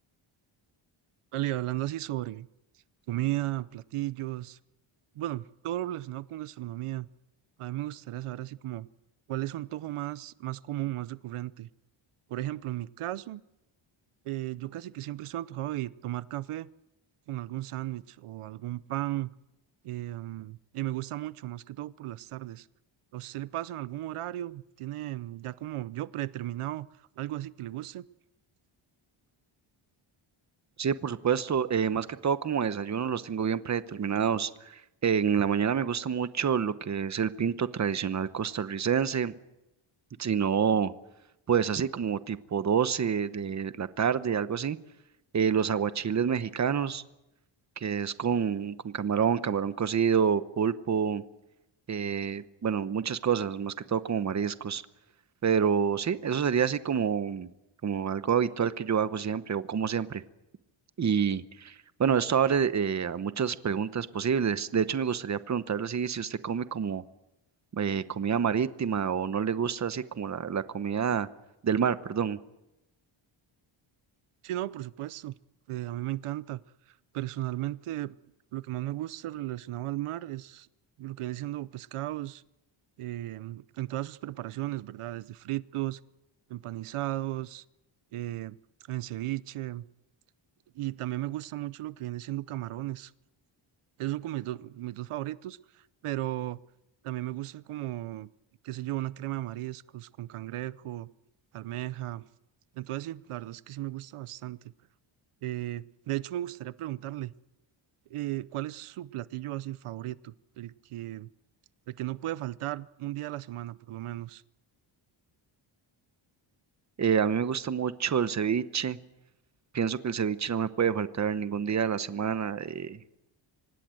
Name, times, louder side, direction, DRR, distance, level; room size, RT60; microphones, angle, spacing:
voice 1, 1.3-2.5 3.1-4.6 5.1-7.1 7.6-8.9 9.3-11.7 12.3-13.4 14.2-16.7 17.3-19.3 19.8-22.7 23.1-28.1 74.4-75.4 75.7-76.6 76.9-78.2 78.5-80.7 81.0-82.4 83.0-86.0 86.5-87.6 88.1-88.6 88.9-89.9 90.7-93.1 94.0-96.6 97.0-98.3 98.6-101.1 101.5-102.3 102.8-104.7 105.4-107.3 108.1-111.3 111.9-114.4, right 15 dB, 90° right, 18 dB, 0.7 m, -35 dB
voice 2, 30.8-39.3 40.2-40.9 41.5-44.8 45.3-47.0 47.8-51.2 51.9-54.8 55.4-57.5 57.8-60.2 61.0-67.0 67.7-71.3 71.6-72.4 117.0-119.0 119.7-123.0, right 7 dB, 35° right, 13 dB, 0.9 m, -28 dB
25.5 x 19.5 x 7.7 m, 0.93 s
wide cardioid pair, 145°, 49 cm